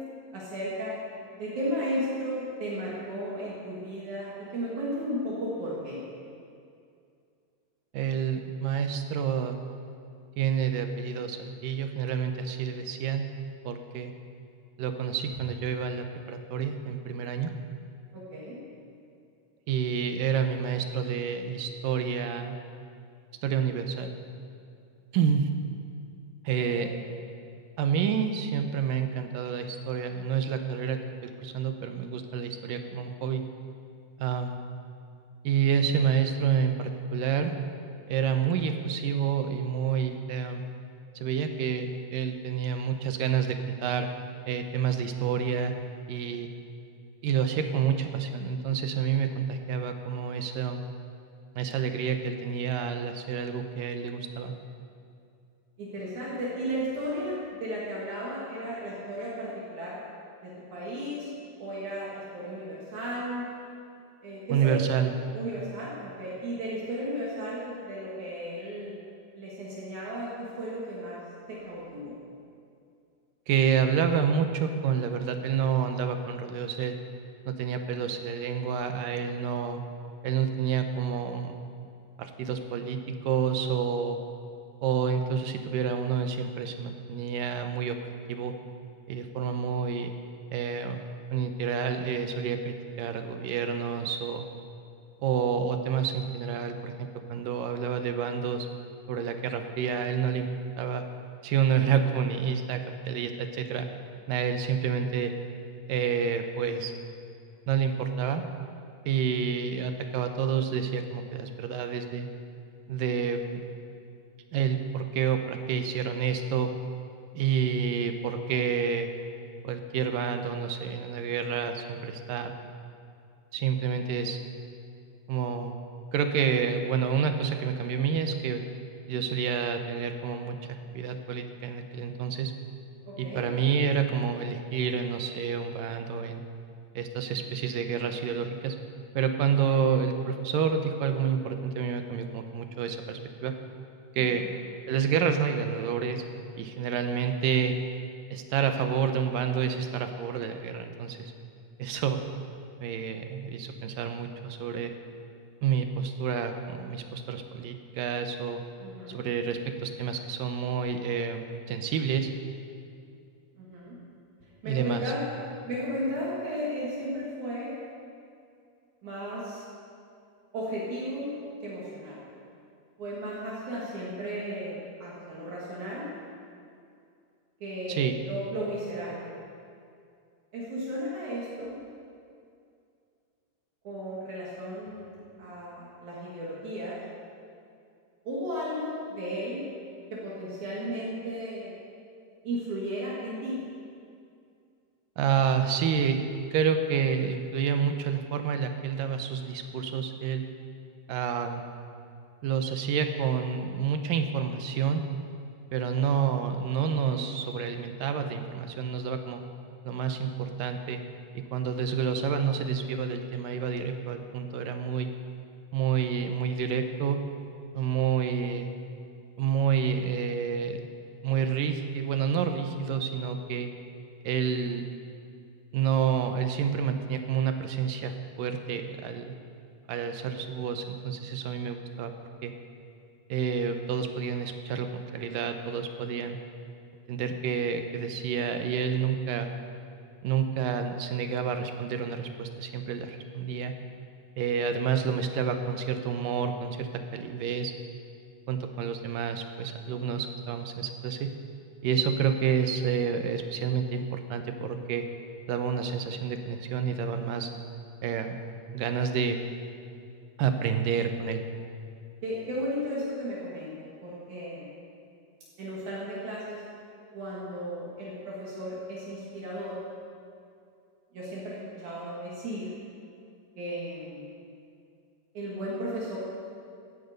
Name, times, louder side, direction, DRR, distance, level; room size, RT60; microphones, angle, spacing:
voice 1, 0.3-1.0 1.3-6.0 18.1-18.6 26.8-26.9 55.8-60.0 60.4-61.3 61.6-63.5 64.2-64.7 65.3-69.0 69.3-71.2 71.5-72.2 133.1-133.5 139.7-139.9 144.2-144.5 158.8-159.2 163.6-164.0 164.6-165.3 165.7-167.8 169.0-169.6 170.5-172.2 173.0-176.1 177.6-179.3 180.5-181.8 183.9-187.0 188.3-189.7 190.1-191.7 192.4-193.6 207.0-207.3 262.2-264.7 265.6-266.6 267.1-269.8 271.1-272.7 273.6-274.3 275.4-276.2, equal, 65° right, -6 dB, 3.5 m, -35 dB
voice 2, 7.9-9.6 10.4-13.3 13.6-14.1 14.8-17.5 19.7-22.6 23.4-24.1 25.1-25.5 26.4-26.9 27.8-33.4 34.2-34.6 35.4-37.5 38.1-40.6 41.2-44.1 44.5-45.7 46.1-46.5 47.2-50.8 51.6-54.5 64.5-65.1 73.5-77.0 77.5-79.8 80.2-81.5 82.2-84.2 84.8-88.0 88.3-88.5 89.1-90.1 90.5-91.0 91.3-94.5 95.2-98.7 99.1-100.5 100.8-101.0 101.4-103.9 104.3-105.3 105.9-106.9 107.7-108.4 109.1-112.3 112.9-113.6 114.5-116.7 117.3-119.1 119.6-122.5 123.5-124.4 125.3-125.8 126.1-128.6 129.1-132.5 133.2-136.4 137.0-138.8 139.1-143.6 144.1-144.5 144.9-146.2 146.6-147.8 148.3-151.3 151.8-152.2 152.8-154.9 155.6-158.6 159.1-162.3 164.6-165.1 177.9-178.2 195.2-196.2 196.5-200.5 201.1-201.6 202.4-205.1 205.7-209.4 209.8-211.0 211.4-215.1 215.7-217.2 217.7-218.7 219.4-220.9 221.2-223.7 224.2-224.9 225.7-229.3 229.9-232.1 232.4-232.5 233.3-236.4 237.1-239.5 240.2-243.7 244.4-247.7 248.5-251.3 251.8-255.1 255.5-257.5 258.0-258.4 258.7-259.4 260.4-261.4, right 7 dB, 85° right, 7 dB, 2.6 m, -29 dB
16.5 x 12.5 x 5.3 m, 2.4 s
omnidirectional pair, 3.8 m